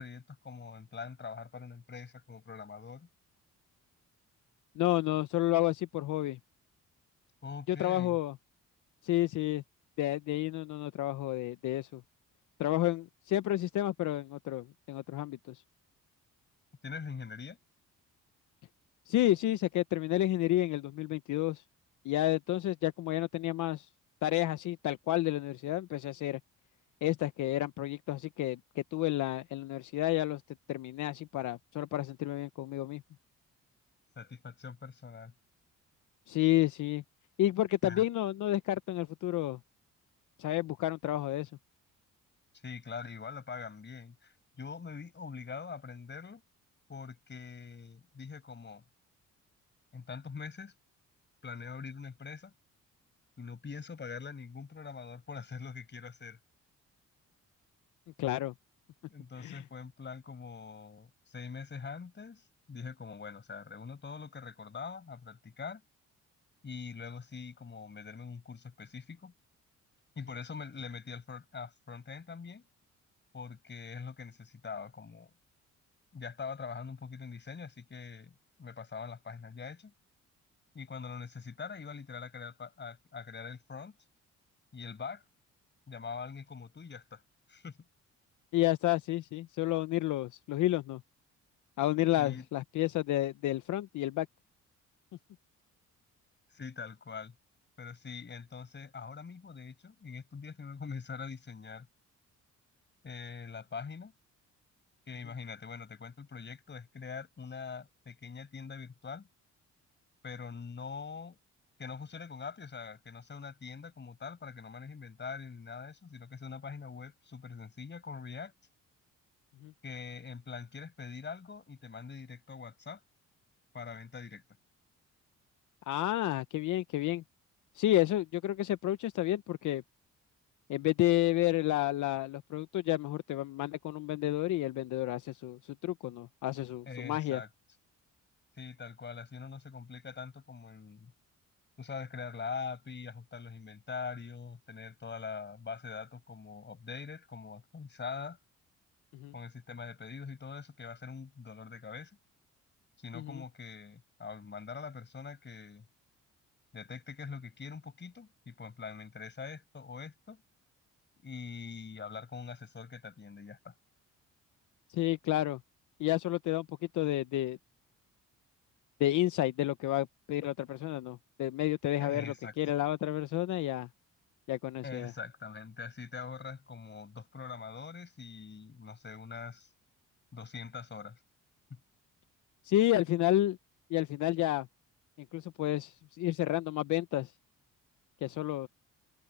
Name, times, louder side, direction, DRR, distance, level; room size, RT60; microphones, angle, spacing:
voice 1, 0.0-3.1 7.4-8.2 16.8-17.6 34.2-35.3 37.8-38.0 42.6-46.4 46.9-48.8 49.9-50.7 51.4-52.5 53.4-56.4 59.1-65.8 66.6-69.3 70.2-72.6 73.3-75.3 76.1-79.9 80.7-84.0 84.7-85.2 85.9-87.2 87.5-87.8 92.2-92.4 96.5-97.3 97.8-101.9 103.0-104.1 105.1-109.3 110.2-111.4 111.8-118.5 119.8-123.0 123.7-124.4 136.9-137.5 138.6-141.1 141.8-148.4 149.3-152.2 153.0-155.9 156.7-160.4 161.2-163.7 172.0-172.5 174.8-179.7 180.3-181.2 181.7-181.8, left 5 dB, 35° left, 5.8 m, -43 dB
voice 2, 4.8-6.4 7.7-8.4 9.0-9.6 10.0-12.0 12.6-15.6 19.1-21.6 22.0-23.9 24.2-26.4 27.0-30.4 30.7-33.0 36.3-37.0 37.4-39.6 40.4-41.5 58.2-58.5 59.4-59.6 88.5-91.0 91.8-94.3 119.6-119.7 125.9-127.2 127.7-129.8 130.7-137.4 149.1-149.3 153.1-153.4 164.9-165.6 166.0-166.7 166.9-167.6 169.0-173.9 174.5-175.1 182.6-183.6 183.9-184.7 185.3-187.3 188.2-188.7, left 15 dB, 80° left, 0.8 m, -30 dB
open air
cardioid pair, 90°, 30 cm